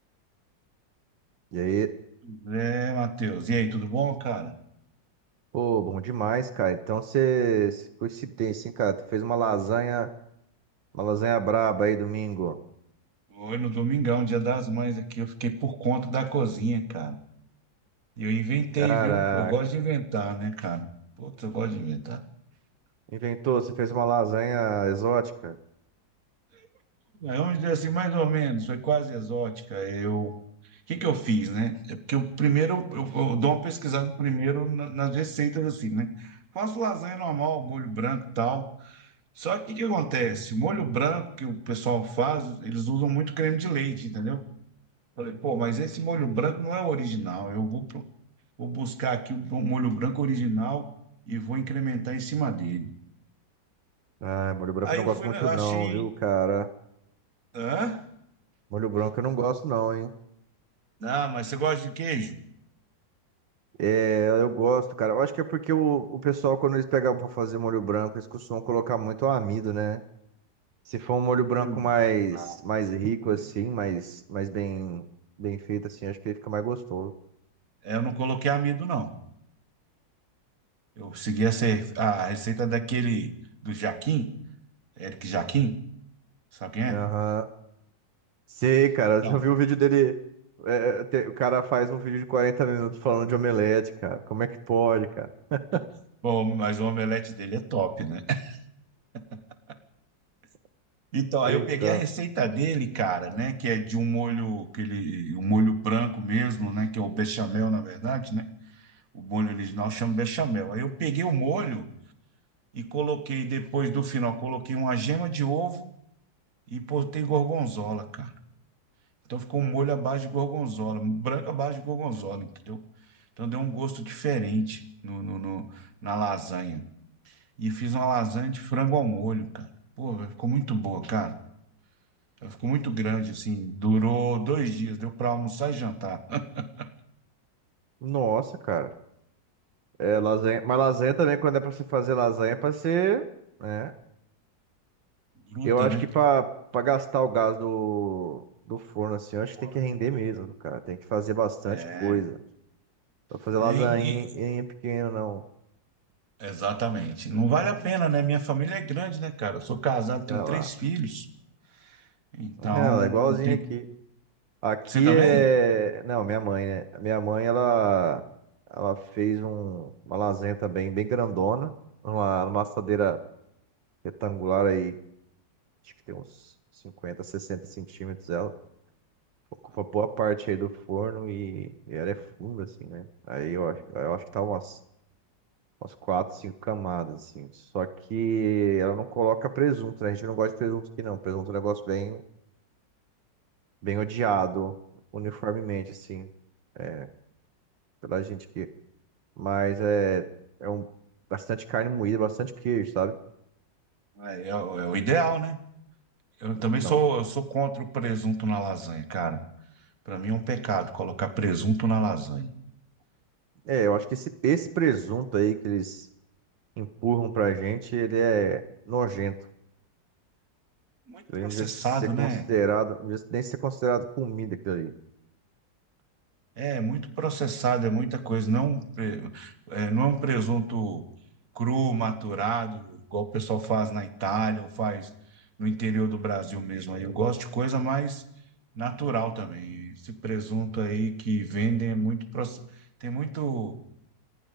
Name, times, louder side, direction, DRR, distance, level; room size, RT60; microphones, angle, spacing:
voice 1, 1.5-1.9 5.5-10.1 11.0-12.6 18.8-19.5 23.1-25.6 54.2-56.7 58.7-60.1 63.8-70.0 70.9-75.0 75.4-77.1 86.9-87.5 88.6-90.2 90.6-95.8 101.5-102.0 138.0-138.9 140.0-143.3 143.6-143.9 145.6-148.4 148.7-152.4 153.4-155.4 160.3-160.7 162.6-163.8 164.6-168.2 168.7-171.7 172.0-173.2 174.2-175.0 176.1-176.2 177.0-178.5 179.8-184.8 186.1-187.5 187.7-192.2 193.8-194.7 195.1-196.3 196.8-197.1 198.1-198.7 199.4-200.2 200.6-200.9 201.3-203.2 206.8-207.0 213.7-216.1 216.8-219.4 221.3-221.9 222.2-224.9, right 8 dB, 80° right, 11 dB, 1.7 m, -26 dB
voice 2, 2.2-4.6 13.3-17.2 18.2-20.9 21.2-22.2 27.2-30.3 30.9-39.1 39.4-44.4 45.2-48.0 48.6-50.9 51.3-52.9 54.8-56.1 57.5-58.0 61.0-62.4 71.6-71.9 72.3-72.6 77.8-79.1 81.0-83.3 83.6-84.3 85.0-85.8 86.6-87.0 89.2-89.4 96.2-98.6 99.1-99.4 101.1-108.4 109.1-111.9 112.7-115.9 116.7-118.3 119.3-122.8 123.4-126.8 127.6-129.7 130.0-131.4 132.4-136.9 145.5-146.1 149.6-149.8 151.7-152.2 153.6-154.2 156.4-161.3 162.3-163.6 164.9-165.4 204.2-205.6 206.4-209.4 210.1-212.5 221.1-222.5 226.6-231.0 231.6-235.1 235.6-238.2 238.8-242.6 243.0-243.8, right 5 dB, 50° right, 9 dB, 2.0 m, -28 dB
26.5 x 20.0 x 5.3 m, 0.77 s
omnidirectional pair, 2.0 m